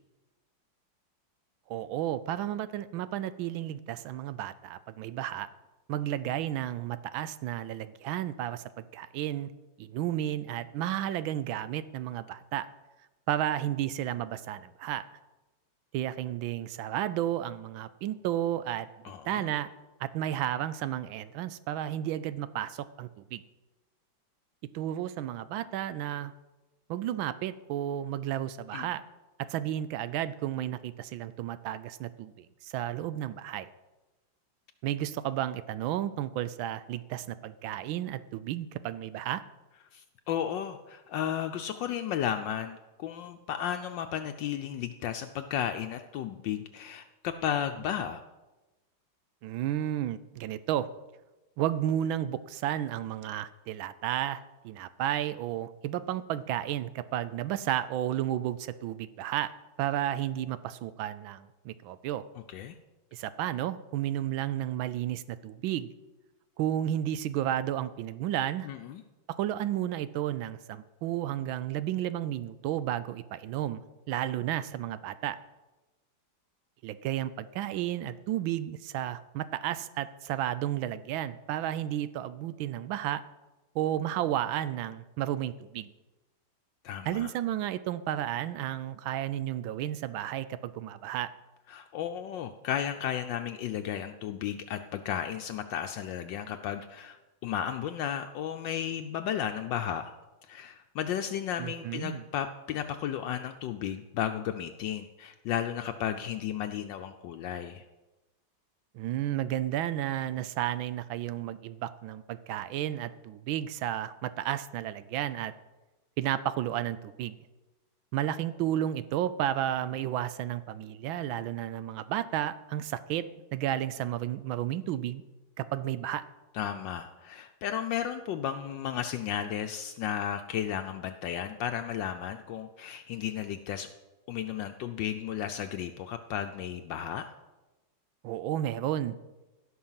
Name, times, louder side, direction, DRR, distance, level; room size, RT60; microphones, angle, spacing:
voice 1, 1.7-5.5 5.9-9.5 9.8-12.7 13.3-15.0 15.9-18.9 19.2-19.7 20.0-23.4 24.7-26.3 26.9-29.0 29.4-33.7 34.8-39.4 49.4-50.9 51.6-59.5 59.8-62.2 63.1-65.9 66.6-68.7 69.4-73.8 74.1-75.4 76.8-83.2 83.7-85.9 87.0-91.3 101.6-102.2 108.9-115.5 116.2-117.4 118.1-123.3 123.5-125.2 125.6-126.2 138.2-139.1, right 12 dB, 80° right, 14 dB, 1.4 m, -32 dB
voice 2, 19.0-19.5 28.7-28.9 39.9-48.2 62.5-62.7 68.6-69.0 86.8-87.3 91.7-97.2 97.4-100.1 100.5-107.8 126.5-133.9 134.3-137.3, left 9 dB, 75° left, 7 dB, 1.2 m, -34 dB
16.0 x 6.2 x 5.7 m, 1.1 s
omnidirectional pair, 2.2 m